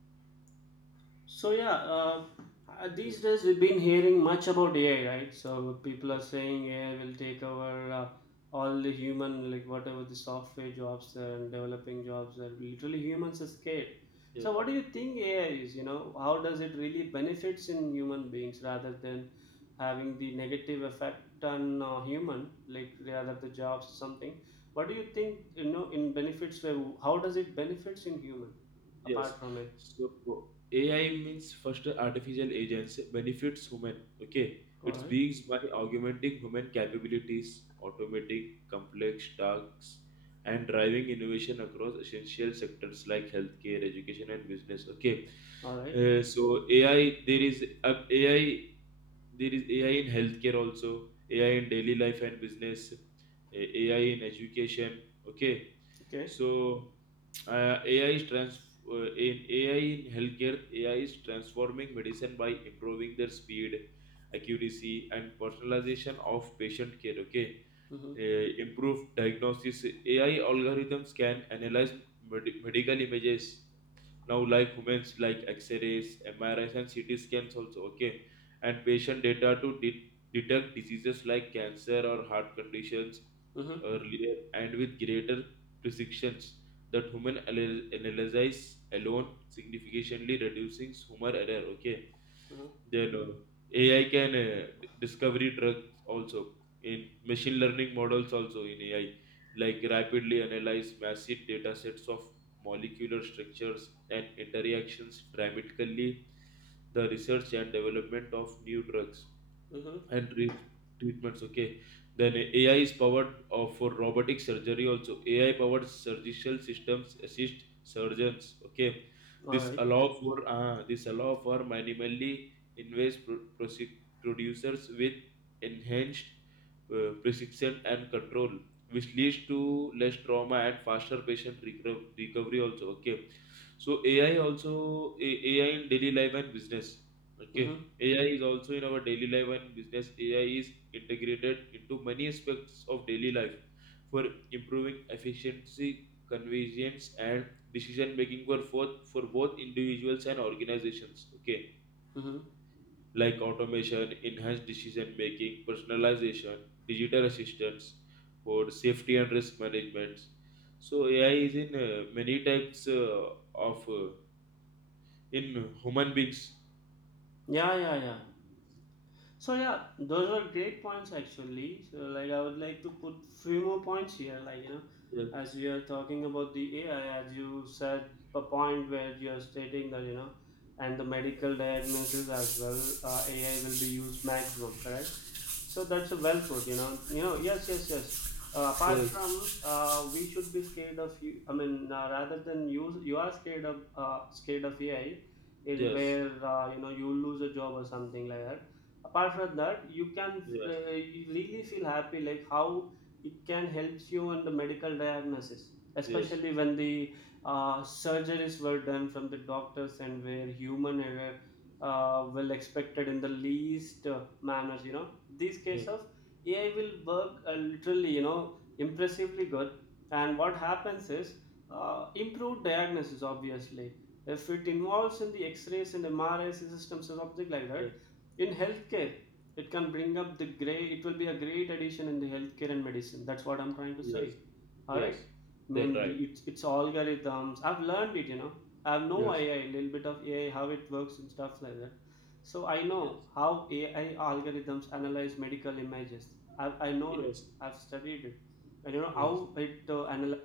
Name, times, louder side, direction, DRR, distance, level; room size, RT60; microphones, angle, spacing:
voice 1, 1.3-8.1 8.5-13.9 14.4-19.2 19.8-21.1 21.4-24.3 24.8-28.5 29.1-29.7 34.8-35.1 45.6-46.0 56.1-56.3 67.9-68.2 83.5-83.8 92.5-92.7 99.5-99.6 109.7-110.1 110.5-110.6 119.4-119.8 137.5-137.8 152.1-152.4 167.5-168.3 169.4-174.8 175.3-180.3 180.8-185.1 185.7-188.1 188.5-195.2 195.6-198.6 199.1-202.8 203.2-205.7 205.9-211.3 211.8-216.0 216.4-218.5 218.8-219.7 220.1-221.3 221.7-223.9 224.3-227.9 228.4-229.1 229.6-234.3 234.9-235.1 235.7-236.3 236.6-238.5 238.8-241.9 242.4-246.2 246.6-247.3 247.6-248.3 248.8-250.3, left 1 dB, 20° left, 4 dB, 1.0 m, -35 dB
voice 2, 30.0-30.4 30.7-31.4 31.6-33.9 34.3-34.5 35.1-37.4 37.8-38.4 38.7-39.6 40.5-42.5 43.1-44.8 45.0-45.2 45.9-48.6 49.4-51.0 51.3-52.8 53.5-55.0 55.4-55.6 56.4-56.8 57.5-58.5 58.9-62.6 62.8-63.7 64.5-67.5 68.2-71.9 72.3-72.4 72.7-73.5 74.3-75.3 75.7-78.1 78.6-79.9 80.5-83.1 83.8-85.4 86.1-86.4 86.9-88.5 88.9-89.3 89.7-90.9 91.2-92.0 92.9-93.3 93.7-94.7 95.0-95.7 96.1-96.4 96.8-99.1 99.6-101.1 101.5-102.2 102.6-103.3 103.6-103.8 104.1-104.2 104.5-105.1 105.4-106.1 106.9-109.0 110.1-110.5 111.0-111.7 112.2-117.0 117.4-117.5 118.0-118.4 118.8-118.9 119.5-122.4 122.9-123.7 124.2-125.1 125.6-126.2 126.9-128.6 128.9-133.2 133.9-136.8 137.6-137.7 138.0-139.6 139.9-140.6 141.1-141.5 141.9-142.6 142.9-143.5 144.1-144.9 145.2-145.9 146.3-147.4 147.7-148.9 149.1-151.0 151.5-151.6 153.1-156.6 156.9-157.7 158.5-160.1 160.9-164.1 165.3-166.5 175.1-175.3 188.9-189.1 195.8-196.0 200.5-200.7 206.1-206.2 215.7-215.9 227.8-227.9 234.0-234.3 234.9-235.1 235.7-236.1 239.2-239.3 243.0-243.1 247.1-247.3 249.1-249.3, right 4 dB, 40° right, 8 dB, 0.5 m, -32 dB
sound 1, 181.7-190.8, right 5 dB, 75° right, 1.6 m, -39 dB
8.8 x 3.4 x 4.3 m, 0.41 s
head